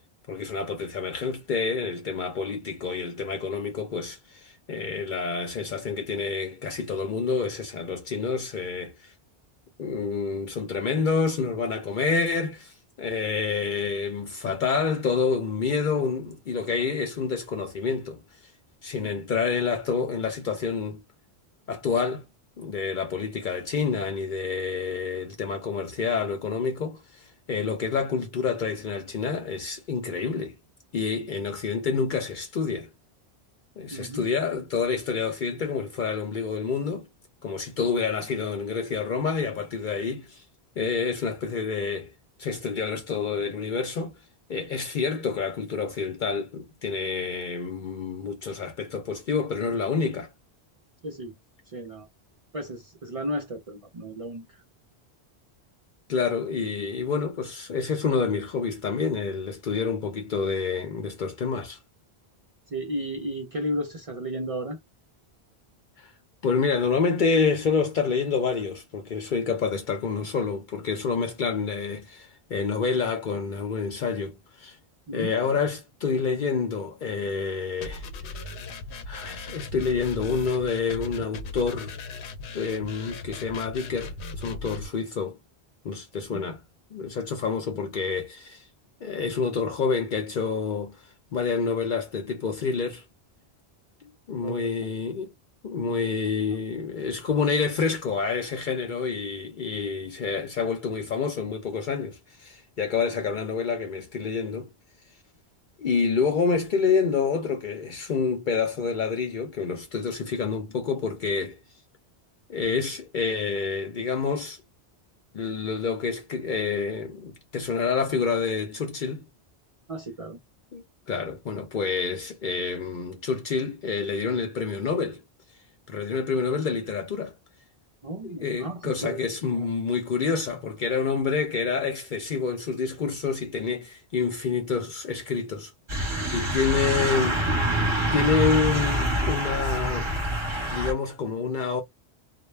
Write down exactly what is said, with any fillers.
porque es una potencia emergente, el tema político y el tema económico, pues eh, la sensación que tiene casi todo el mundo es esa. Los chinos eh, mm, son tremendos, nos van a comer, eh, fatal, todo un miedo, un- y lo que hay es un desconocimiento, sin entrar en la, actu- en la situación actual de la política de China ni del tema comercial o económico. Eh, lo que es la cultura tradicional china es increíble y en Occidente nunca se estudia. Eh, Se Ujú. estudia toda la historia de Occidente como si fuera el ombligo del mundo, como si todo hubiera nacido en Grecia o Roma y a partir de ahí eh, es una especie de... se extendió al resto del universo. Eh, es cierto que la cultura occidental tiene muchos aspectos positivos, pero no es la única. Sí, sí, sí, no. Pues es, es la nuestra, pero no, no es la única. Claro, y, y bueno, pues ese es uno de mis hobbies también, el estudiar un poquito de, de estos temas. Sí, ¿y, y qué libros te estás leyendo ahora? Pues mira, normalmente suelo estar leyendo varios, porque soy capaz de estar con uno solo, porque suelo mezclar eh, eh, novela con algún ensayo. Eh, Ujú. ahora estoy leyendo, eh, estoy leyendo uno de un autor eh, que se llama Dicker, es un autor suizo, no sé si te suena. Se ha hecho famoso porque es un autor joven que ha hecho varias novelas de tipo thriller, Ok, muy, muy, es como un aire fresco a ese género y, y se, se ha vuelto muy famoso en muy pocos años. Y acaba de sacar una novela que me estoy leyendo. Y luego me estoy leyendo otro que es un pedazo de ladrillo, que lo estoy dosificando un poco porque es, eh, digamos, lo, lo que es, eh, te sonará la figura de Churchill. ah, sí, claro. Claro, bueno, pues eh, Churchill eh, le dieron el premio Nobel, pero le dieron el premio Nobel de literatura. Oh, Eh, ah, cosa súper. que es muy curiosa, porque era un hombre que era excesivo en sus discursos y tenía infinitos escritos. Y tiene, tiene un- una, digamos, como una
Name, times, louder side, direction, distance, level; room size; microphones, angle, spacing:
voice 1, 0.3-9.1 9.8-18.2 18.8-21.0 21.7-22.2 22.6-30.6 30.9-32.9 33.8-37.1 37.4-40.4 40.8-42.1 42.4-44.1 44.5-50.3 56.1-61.8 66.0-66.1 66.4-74.8 75.1-78.1 79.1-81.9 82.5-85.4 85.8-86.6 86.9-88.6 89.0-91.0 91.3-93.0 94.3-95.3 95.6-104.7 105.8-111.6 112.5-114.6 115.3-119.2 120.7-125.2 125.9-127.3 128.2-135.7 136.3-137.4 138.1-140.1 140.7-141.8, left 5 dB, 55° left, 0.6 m, -28 dB
voice 2, 33.9-34.2 51.0-51.3 51.7-52.1 52.5-54.4 62.7-64.8 75.1-75.3 86.3-86.4 94.4-94.9 95.8-96.1 103.0-103.1 119.9-120.4 128.0-129.2 129.5-129.7, equal, 55° right, 0.4 m, -34 dB
sound 1, 77.8-84.9, left 2 dB, 85° left, 0.8 m, -38 dB
sound 2, 135.9-140.9, right 1 dB, 30° right, 0.8 m, -26 dB
2.1 x 2.1 x 3.1 m
omnidirectional pair, 1.1 m